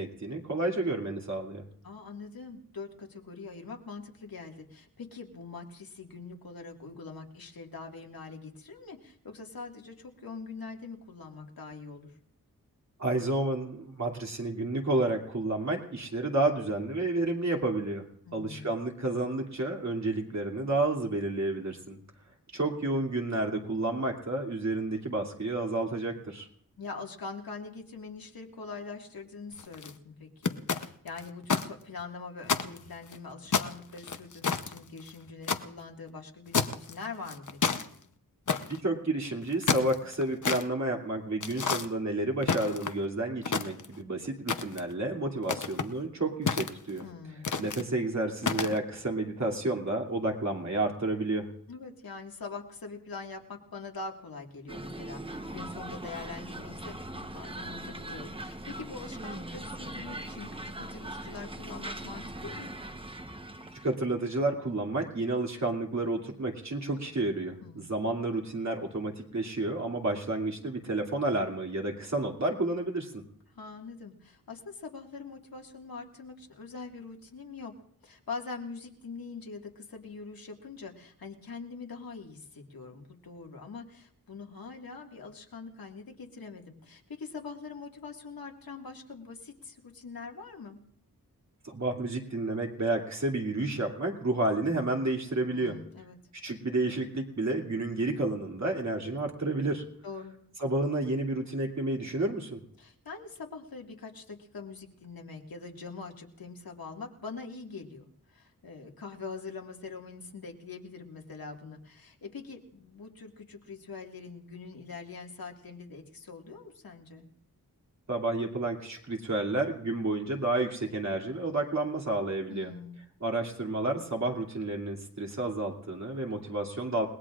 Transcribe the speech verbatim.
gerektiğini kolayca görmeni sağlıyor. Aa, anladım. Dört kategoriye ayırmak mantıklı geldi. Peki bu matrisi günlük olarak uygulamak işleri daha verimli hale getirir mi? Yoksa sadece çok yoğun günlerde mi kullanmak daha iyi olur? Eisenhower matrisini günlük olarak kullanmak işleri daha düzenli ve verimli yapabiliyor. Hı hı. Alışkanlık kazandıkça önceliklerini daha hızlı belirleyebilirsin. Çok yoğun günlerde kullanmak da üzerindeki baskıyı azaltacaktır. Ya alışkanlık haline getirmenin işleri kolaylaştırdığını söyledin peki. Yani bu tür to- planlama ve önceliklendirme alışkanlıkları sürdürmek için girişimcilerin kullandığı başka bir rutinler var mı peki? Birçok girişimci sabah kısa bir planlama yapmak ve gün sonunda neleri başardığını gözden geçirmek gibi basit rutinlerle motivasyonunu çok yüksek tutuyor. Hmm. Nefes egzersizi veya kısa meditasyon da odaklanmayı arttırabiliyor. Evet, yani sabah kısa bir plan yapmak bana daha kolay geliyor mesela. Gün sonunda değerlendirmeyi ise pek mantıklı bulmuyorum. Peki bu alışkanlıkları sürdürmek için küçük hatırlatıcılar kullanmak mantıklı mı? Küçük hatırlatıcılar kullanmak yeni alışkanlıkları oturtmak için çok işe yarıyor. Hı hı. Zamanla rutinler otomatikleşiyor ama başlangıçta bir telefon alarmı ya da kısa notlar kullanabilirsin. Ha, anladım. Aslında sabahları motivasyonumu arttırmak için özel bir rutinim yok. Bazen müzik dinleyince ya da kısa bir yürüyüş yapınca hani kendimi daha iyi hissediyorum. Bu doğru ama bunu hala bir alışkanlık haline de getiremedim. Peki sabahları motivasyonu arttıran başka basit rutinler var mı? Sabah müzik dinlemek veya kısa bir yürüyüş yapmak ruh halini hemen değiştirebiliyor. Hmm, evet, Küçük bir değişiklik bile günün geri kalanında enerjini arttırabilir. doğru. Sabahına yeni bir rutin eklemeyi düşünür müsün? Yani sabahları birkaç dakika müzik dinlemek ya da camı açıp temiz hava almak bana iyi geliyor. Eee, kahve hazırlama seremonisini de ekleyebilirim mesela buna. E peki bu tür küçük ritüellerin günün ilerleyen saatlerinde de etkisi oluyor mu sence? Sabah yapılan küçük ritüeller gün boyunca daha yüksek enerji ve odaklanma sağlayabiliyor. Hmm. Araştırmalar sabah rutinlerinin stresi azalttığını ve motivasyon dal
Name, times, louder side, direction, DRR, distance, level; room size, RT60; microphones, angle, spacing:
voice 1, 0.0-1.6 13.0-18.0 18.3-22.0 22.5-26.5 38.8-47.1 47.6-51.5 63.8-73.2 91.6-95.8 96.4-99.8 100.6-102.6 118.1-122.7 123.2-127.1, right 2 dB, 50° right, 1 dB, 2.7 m, -30 dB
voice 2, 1.8-12.1 18.3-18.7 26.8-37.8 47.0-47.5 51.7-62.7 67.6-68.0 73.5-77.7 78.0-90.8 95.5-96.2 100.0-100.4 102.8-117.3 122.5-123.0, left 4 dB, 75° left, 1 dB, 2.1 m, -43 dB
sound 1, 29.5-29.9 30.4-31.7 32.0-32.1 32.4-33.2 33.5-35.6 36.5-36.9 37.3-37.9 38.5-38.8 39.4-40.6 41.4-41.9 42.4-43.1 43.4-44.0 44.5-44.9 45.4-45.9 46.5-47.0 47.4-47.8 48.4-48.8, left 5 dB, 55° left, 0.9 m, -29 dB
sound 2, 54.7-63.9, right 1 dB, 15° right, 1.0 m, -40 dB
30.0 x 19.5 x 2.5 m, 0.64 s
wide cardioid pair, 105°, 36 cm